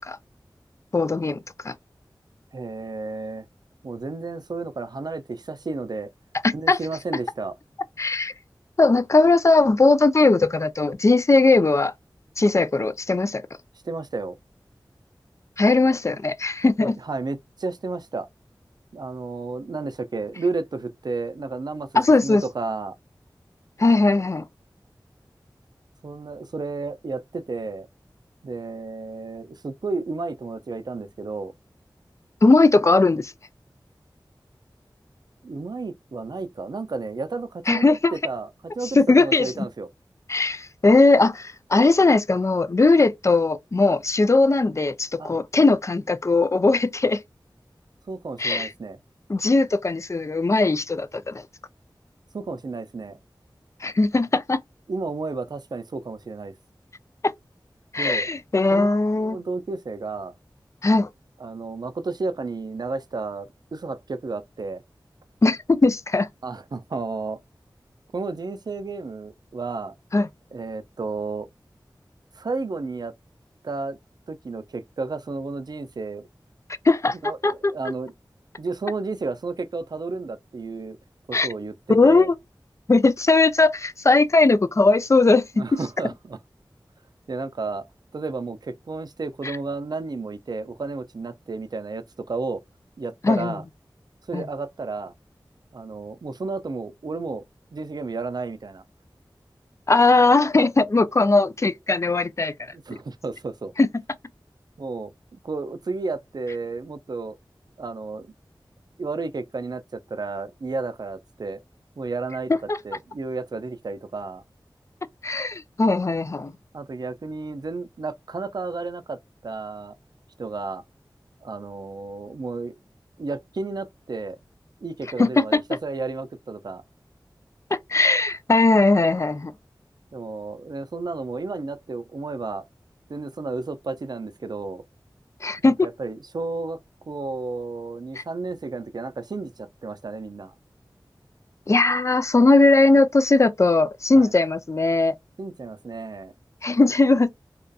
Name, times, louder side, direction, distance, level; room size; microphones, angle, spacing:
voice 1, 0.9-1.4 1.6-1.7 6.4-6.8 8.0-8.3 8.8-11.9 12.4-13.4 15.6-16.9 22.0-22.4 23.8-24.4 32.4-33.3 37.7-38.1 39.0-39.5 40.3-47.2 48.4-48.7 49.3-51.4 53.8-54.6 57.9-59.4 60.8-61.1 65.4-66.3 70.1-70.3 76.9-77.2 77.4-77.7 81.3-81.5 81.9-82.3 82.9-85.6 89.4-89.6 93.2-93.6 94.3-94.4 99.9-102.5 103.8-103.9 112.7-112.8 115.2-116.5 125.2-125.4 127.7-129.5 135.4-135.9 138.2-138.3 141.7-145.1 146.6-147.3, left 3 dB, 35° left, 0.4 m, -19 dB
voice 2, 2.5-3.5 3.8-6.1 6.5-7.6 13.8-14.4 16.1-16.2 16.8-18.3 18.9-21.9 22.2-23.0 26.0-27.9 28.4-31.5 35.4-37.8 38.1-38.5 38.7-39.9 45.2-45.4 48.1-49.0 52.3-53.2 54.9-56.5 58.0-58.3 58.7-58.9 59.2-60.3 61.4-64.8 66.4-67.4 68.1-69.9 70.5-71.5 72.3-73.1 73.6-74.0 74.3-76.3 77.2-78.1 78.6-81.0 81.3-82.3 85.5-86.4 87.3-87.8 88.1-92.6 93.0-93.6 94.3-95.1 95.7-97.4 97.7-98.8 102.7-103.7 104.8-107.4 107.8-108.3 109.0-111.6 112.0-112.5 112.8-114.4 116.7-119.9 120.4-120.8 121.4-122.8 123.2-124.4 124.8-126.8 130.1-132.7 133.1-134.8 135.8-136.8 137.1-140.5 144.1-144.3 145.4-146.3, right 3 dB, 55° right, 0.4 m, -32 dB
2.5 x 2.3 x 2.2 m
wide cardioid pair, 45°, 8 cm